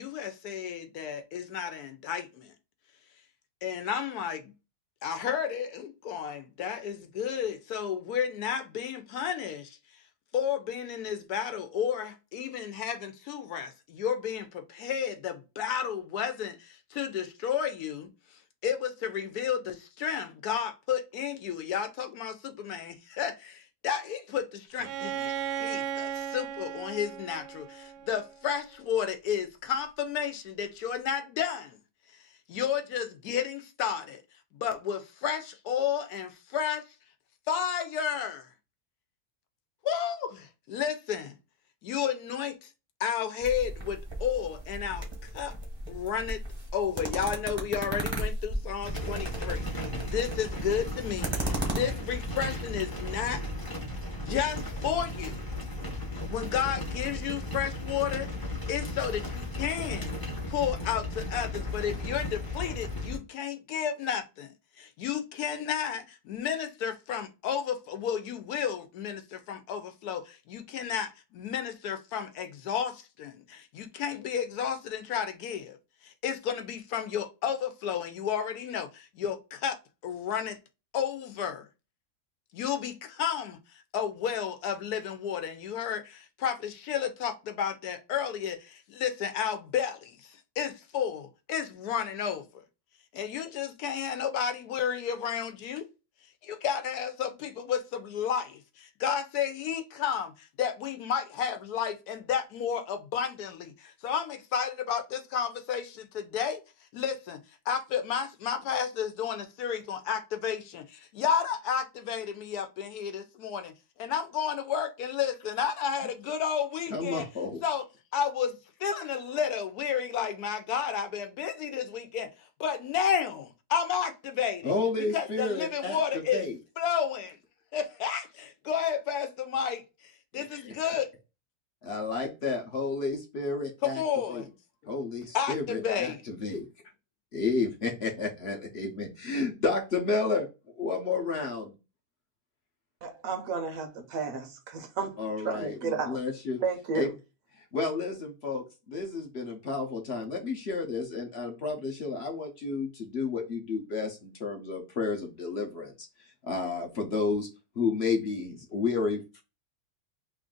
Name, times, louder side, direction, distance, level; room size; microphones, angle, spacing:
voice 1, 0.0-2.5 3.6-4.5 5.0-9.8 10.3-18.1 18.6-31.8 32.5-34.2 34.6-36.8 37.5-38.5 39.8-41.4 41.8-42.7 43.0-45.0 45.3-45.5 45.9-46.4 46.7-53.4 54.1-55.4 56.3-58.3 58.7-60.1 60.5-64.5 64.8-75.8 76.0-79.8 80.0-80.6 80.9-81.7 82.5-83.6 83.9-92.4 93.1-95.9 96.4-106.6 106.9-107.4 107.7-113.7 114.0-117.2 117.6-117.8 118.1-118.5 118.8-122.3 122.6-124.6 125.1-126.4 126.8-127.4 127.7-129.8 130.3-131.1 133.8-134.5 135.3-136.2, left 8 dB, 90° left, 1.2 m, -32 dB
Bowed string instrument, 24.8-28.6, right 10 dB, 80° right, 0.5 m, -36 dB
sound 1, 43.4-51.8, right 1 dB, 25° right, 0.7 m, -35 dB
sound 2, 48.8-63.2, left 1 dB, 20° left, 0.6 m, -35 dB
voice 2, 116.9-117.6 124.6-126.6 130.3-130.7 131.8-134.0 134.3-134.5 134.9-136.7 137.3-140.5 140.8-141.8 145.2-146.6 146.9-147.1 147.6-155.9 156.2-157.5 157.8-159.4, left 4 dB, 55° left, 0.8 m, -31 dB
voice 3, 143.0-145.2 145.4-146.2 146.6-147.1, right 5 dB, 65° right, 1.2 m, -32 dB
3.2 x 2.5 x 3.6 m
omnidirectional pair, 1.6 m